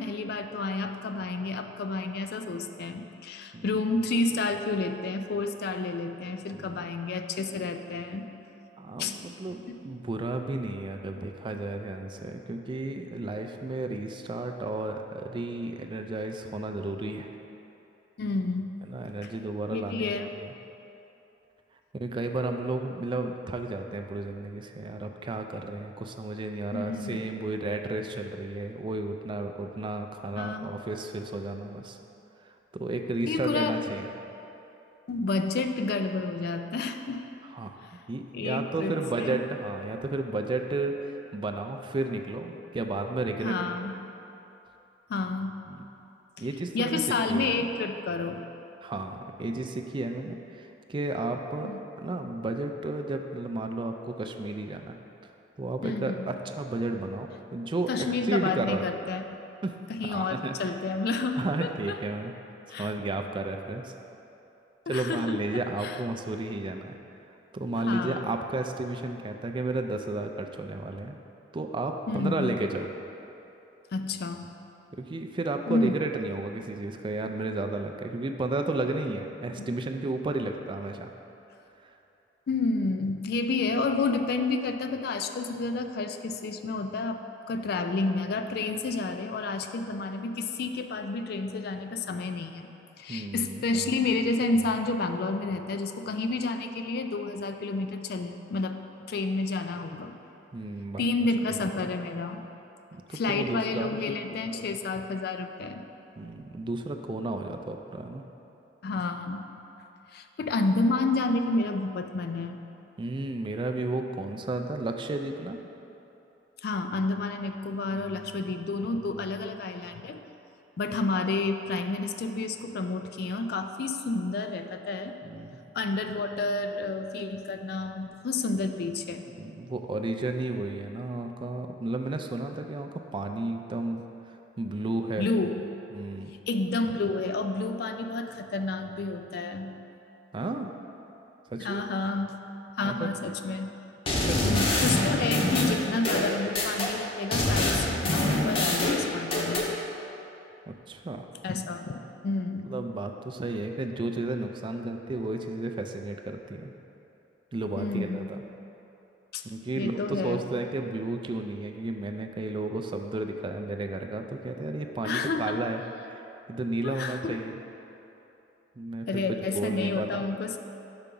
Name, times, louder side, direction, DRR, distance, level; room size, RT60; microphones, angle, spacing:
voice 1, 0.0-8.3 9.0-9.1 18.2-18.7 19.2-19.3 19.7-20.3 26.7-27.2 30.4-30.7 33.2-33.7 35.1-37.2 37.8-37.9 38.3-39.4 43.4-44.0 45.1-45.5 46.7-48.4 51.6-51.8 55.8-56.3 57.9-59.4 59.9-62.0 62.7-62.9 64.9-66.0 67.9-68.3 72.1-72.6 73.9-74.5 75.7-75.9 79.5-79.7 82.5-87.2 87.5-92.7 93.0-98.8 99.1-100.2 101.0-102.5 103.1-105.8 108.8-109.4 110.1-112.6 116.6-120.2 120.8-125.2 125.7-129.3 135.2-135.8 136.5-139.7 141.6-142.3 142.8-143.7 144.4-149.8 151.4-152.7 157.8-158.3 159.3-159.4 159.8-160.4 165.0-165.6 166.8-167.4 169.1-170.6, left 3 dB, 60° left, 7 dB, 0.4 m, -30 dB
voice 2, 6.5-6.9 8.8-17.3 18.9-20.5 22.0-32.0 32.4-34.1 37.5-37.8 38.1-43.6 45.7-45.8 46.4-47.5 48.8-51.7 52.0-55.0 55.6-58.8 59.6-59.8 60.1-60.7 61.4-62.3 62.8-64.0 64.9-67.0 67.5-71.2 71.5-72.9 74.9-81.1 81.8-81.9 93.1-93.9 100.5-101.1 101.5-101.6 102.9-103.9 106.2-108.2 113.0-115.6 117.9-118.4 119.1-119.5 125.2-125.6 129.3-135.3 135.9-136.3 140.3-140.7 141.5-141.8 142.8-143.1 144.1-144.6 150.7-151.2 152.6-156.7 157.5-158.4 159.4-165.8 166.1-167.6 168.8-169.2 169.5-170.2, right 2 dB, 30° right, 5 dB, 0.3 m, -33 dB
sound 1, 144.1-146.9 147.3-149.7, left 1 dB, 35° left, 0.8 m, -25 dB
5.6 x 4.8 x 5.3 m, 2.9 s
head